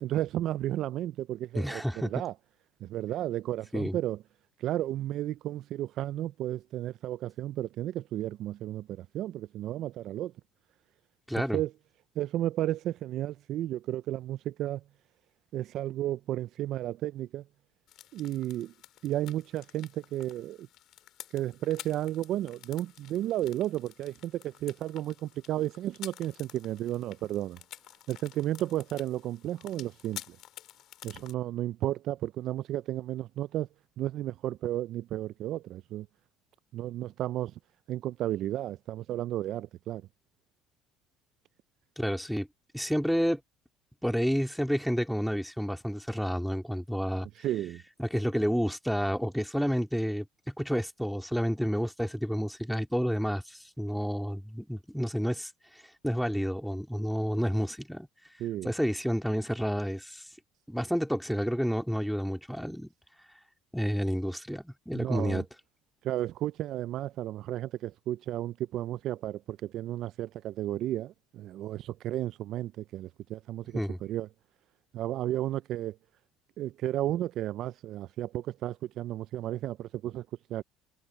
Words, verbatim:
Entonces eso me abrió la mente, porque dije, es verdad, es verdad, de corazón, Sí, pero claro, un médico, un cirujano, puedes tener esa vocación, pero tiene que estudiar cómo hacer una operación, porque si no va a matar al otro. claro. Entonces, eso me parece genial, sí, yo creo que la música es algo por encima de la técnica y, y hay mucha gente que, que desprecia algo, bueno, de un, de un lado y del otro, porque hay gente que si es algo muy complicado dicen, eso no tiene sentimiento. Digo, no, perdona. El sentimiento puede estar en lo complejo o en lo simple. Eso no, no importa, porque una música tenga menos notas no es ni mejor peor, ni peor que otra. Eso no, no estamos en contabilidad, estamos hablando de arte, claro. Claro, sí. Y siempre, por ahí, siempre hay gente con una visión bastante cerrada, ¿no? En cuanto a, Sí, a qué es lo que le gusta, o que solamente escucho esto, o solamente me gusta ese tipo de música y todo lo demás no, no sé, no es, no es válido o, o no, no es música. O sea, sí. esa visión también cerrada es bastante tóxica, creo que no, no ayuda mucho al, eh, a la industria y a la comunidad. No, claro, escuchen además, a lo mejor hay gente que escucha un tipo de música para- porque tiene una cierta categoría, eh, o eso cree en su mente, que al escuchar esa música es Mm, superior. Hab- Había uno que, eh, que era uno que además eh, hacía poco estaba escuchando música malísima, pero se puso a escuchar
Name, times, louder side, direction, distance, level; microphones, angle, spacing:
voice 1, 0.0-2.3 2.8-4.2 4.6-10.3 11.5-11.7 12.2-14.8 15.5-17.4 18.1-18.7 19.0-20.7 21.3-27.6 28.1-30.4 31.0-33.7 34.0-36.1 36.7-37.5 37.9-40.0 47.4-47.8 58.4-58.7 64.9-65.4 66.0-74.3 74.9-76.0 76.6-80.6, right 13 dB, 60° right, 0.5 m, -33 dB
voice 2, 1.5-2.1 3.7-4.0 11.3-11.6 42.0-42.5 42.7-43.4 44.0-47.3 48.0-55.5 56.0-58.1 58.6-60.2 60.7-62.9 63.7-65.4 73.7-74.0, equal, ahead, 3.4 m, -30 dB
sound 1, 17.9-31.3, left 13 dB, 60° left, 3.8 m, -50 dB
supercardioid pair, 75°, 0 cm